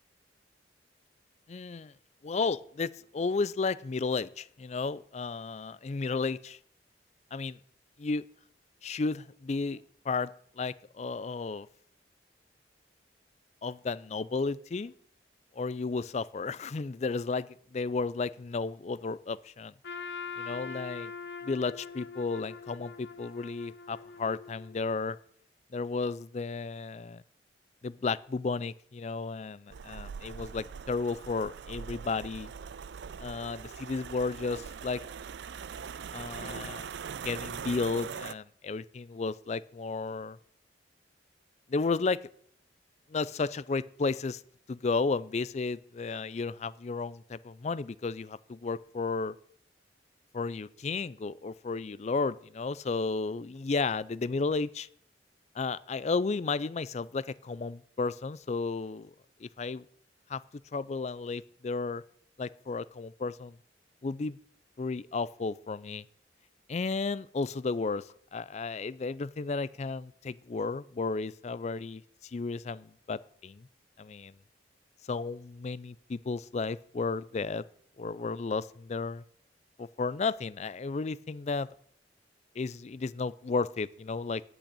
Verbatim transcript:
Mm, well, that's always like middle age, you know. Uh, in middle age, I mean, you should be part like of of the nobility, or you will suffer. There's like there was like no other option, you know. Like village people, like common people, really have a hard time there. There was the the black bubonic, you know, and and it was like terrible for everybody. Uh, the cities were just like uh, getting built, and everything was like more. There was like not such a great places to go and visit. Uh, you don't have your own type of money because you have to work for for your king, or, or for your lord, you know. So yeah, the, the middle age. Uh, I always imagine myself like a common person. So if I have to travel and live there, like for a common person, will be pretty awful for me. And also the wars. I, I, I don't think that I can take war. War is a very serious and bad thing. I mean, so many people's life were dead, were, were lost in there for, for nothing. I I really think that is it is not worth it. You know, like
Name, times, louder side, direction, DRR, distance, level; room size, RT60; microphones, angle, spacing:
voice 1, 1.5-1.9 2.2-6.6 7.3-7.6 8.0-8.3 8.8-11.7 13.6-14.9 15.6-19.7 20.4-21.1 21.4-25.2 25.7-27.2 27.8-32.5 33.2-35.0 36.1-36.9 37.2-40.4 41.7-42.2 43.1-44.4 44.7-49.3 50.3-54.9 55.6-59.1 59.4-59.8 60.3-60.4 60.7-62.0 62.4-63.5 64.0-64.4 64.8-66.0 66.7-73.7 74.0-74.3 75.1-77.6 78.0-79.2 79.8-81.7 82.6-84.4, left 4 dB, 40° left, 18 dB, 0.4 m, -33 dB
Trumpet, 19.8-24.9, left 5 dB, 70° left, 0.7 m, -43 dB
sound 1, 29.7-38.3, right 6 dB, 70° right, 0.4 m, -42 dB
8.7 x 8.1 x 8.7 m, 0.63 s
head